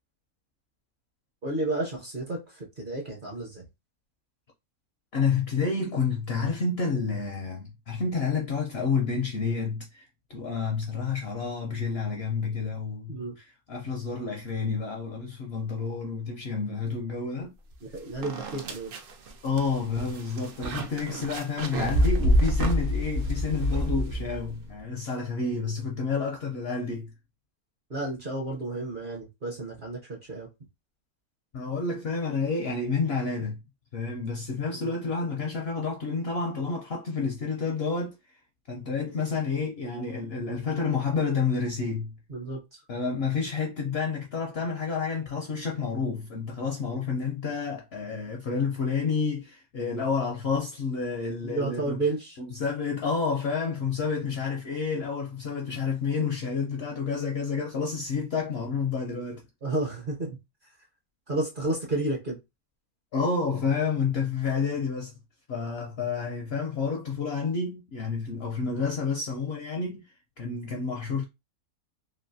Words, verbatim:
قول لي بقى شخصيتك في ابتدائي كانت عاملة ازاي؟ انا في ابتدائي كنت عارف انت ال عارف انت العيال اللي بتقعد في اول بنش ديت، تبقى مسرحه شعرها بجل على جنب كده و- مم. وقافله الزر الاخراني بقى والقميص في البنطلون وتمشي جنب الهات والجو ده. العيال الدحيحة دول. اه فاهم بالظبط، انا كنت ميكس بقى فاهم من عندي، وفي سنه ايه في سنه برضه شاو يعني لسه على خفيف، بس كنت ميال اكتر للعيال دي. لا الشقاوة برضه مهمة، يعني كويس انك عندك شوية شقاوة. انا اقول لك فاهم انا ايه يعني من ده على ده. فاهم، بس في نفس الوقت الواحد ما كانش عارف ياخد راحته، لان طبعا طالما اتحط في الاستيريوتايب دوت، فانت بقيت مثلا ايه يعني ال- ال- الفتى المحبب لدى المدرسين. بالظبط. فما فيش حته بقى انك تعرف تعمل حاجه ولا حاجه، انت خلاص وشك معروف، انت خلاص معروف ان انت آه، فلان الفلاني، آه، الاول على الفصل، آه، اللي بيقعد في أول اللي في بنش. مسابقه، اه فاهم، في مسابقه مش عارف ايه الاول، في مسابقه مش عارف مين، والشهادات بتاعته كذا كذا كذا، خلاص السي في بتاعك معروف بقى دلوقتي. اه. خلاص انت خلصت كاريرك كده. اه فاهم، وانت في اعدادي بس. ف... ف يعني فاهم حوار الطفوله عندي يعني في او في المدرسه بس عموما يعني كان كان محشور.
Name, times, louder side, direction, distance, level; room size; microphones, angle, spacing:
voice 1, 1.4-3.6 13.1-13.3 17.9-18.9 27.9-30.5 34.7-34.9 42.3-42.8 51.4-52.4 59.6-60.4 61.3-62.4, right 2 dB, 45° right, 0.7 m, -31 dB
voice 2, 5.1-17.5 19.4-27.1 31.5-33.6 33.9-38.4 38.7-42.2 42.9-52.0 52.4-59.4 63.1-65.1 65.5-70.0 70.4-71.2, left 5 dB, 65° left, 0.6 m, -29 dB
sound 1, 17.7-17.8 18.2-24.6, equal, 90° right, 0.4 m, -27 dB
3.1 x 2.4 x 2.5 m
omnidirectional pair, 1.6 m